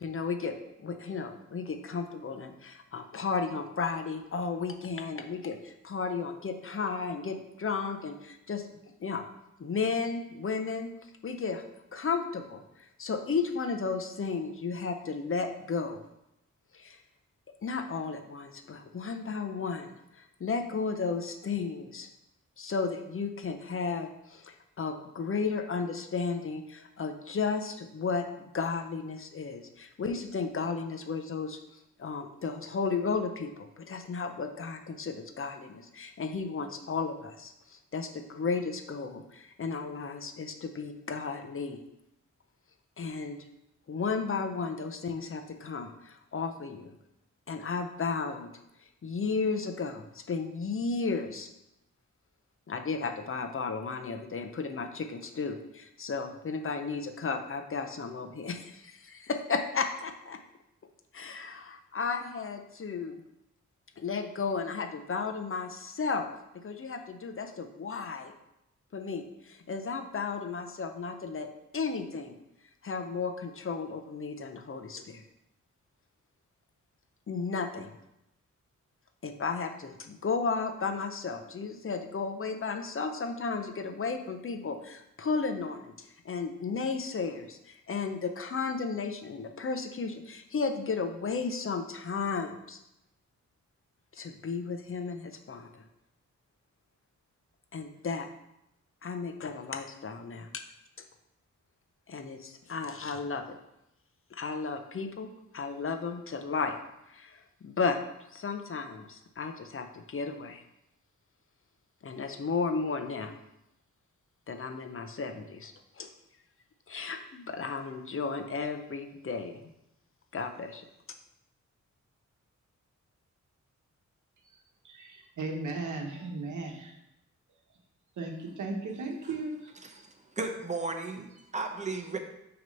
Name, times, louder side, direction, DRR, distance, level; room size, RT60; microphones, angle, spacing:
voice 1, 0.0-8.7 9.0-9.3 9.6-10.9 11.2-11.6 11.9-16.0 16.7-17.0 17.6-22.1 22.6-31.6 32.0-41.8 43.0-43.4 43.9-46.9 47.5-48.5 49.0-51.5 52.7-60.4 61.1-63.2 64.0-66.3 66.6-68.3 68.9-71.5 71.7-72.4 72.8-75.2 77.3-77.9 79.2-92.8 94.1-95.8 97.7-98.3 99.0-100.6 102.1-103.6 104.3-106.8 107.1-108.0 108.3-110.6 112.0-113.3 114.5-116.1 116.9-119.7 120.3-120.8, left 4 dB, 45° left, 5 dB, 0.6 m, -34 dB
voice 2, 124.8-127.0 128.2-129.8, right 3 dB, 85° right, 2 dB, 1.0 m, -36 dB
voice 3, 129.8-132.2, right 3 dB, 25° right, 4 dB, 0.8 m, -35 dB
6.2 x 3.0 x 5.2 m, 0.85 s
cardioid pair, 80°, 30 cm